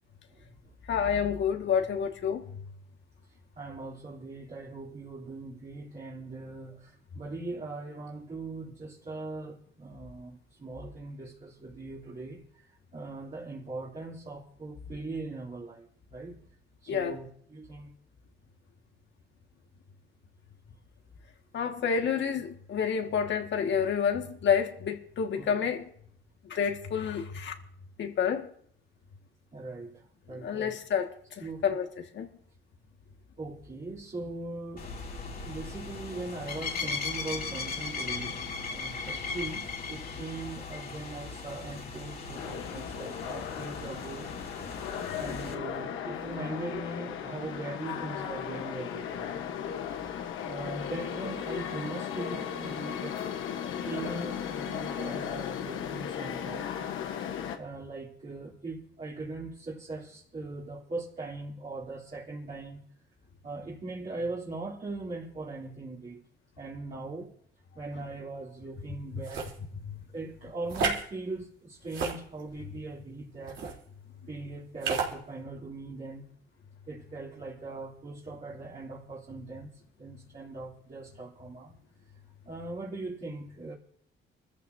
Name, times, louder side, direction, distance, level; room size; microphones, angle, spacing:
voice 1, 0.9-2.6 16.9-17.2 21.5-25.9 26.4-27.5 28.0-28.5 30.3-32.3 69.1-69.2 69.8-70.0, left 7 dB, 65° left, 1.9 m, -29 dB
voice 2, 3.5-12.4 12.9-16.3 16.8-17.9 25.3-25.5 29.5-30.7 31.4-31.6 33.4-34.9 35.4-44.3 45.1-49.4 50.4-53.2 53.8-56.7 57.6-62.8 63.4-66.2 66.6-67.3 67.7-69.5 70.1-73.6 74.3-76.3 76.9-81.7 82.4-83.7, right 2 dB, 35° right, 3.1 m, -40 dB
sound 1, 34.8-45.5, left 4 dB, 50° left, 2.8 m, -38 dB
sound 2, 42.3-57.6, left 8 dB, 85° left, 1.2 m, -36 dB
sound 3, 69.2-69.6 70.7-71.0 71.9-72.6 73.5-73.8 74.8-75.1, right 4 dB, 70° right, 3.6 m, -31 dB
25.5 x 14.0 x 2.8 m
cardioid pair, 90°, 20 cm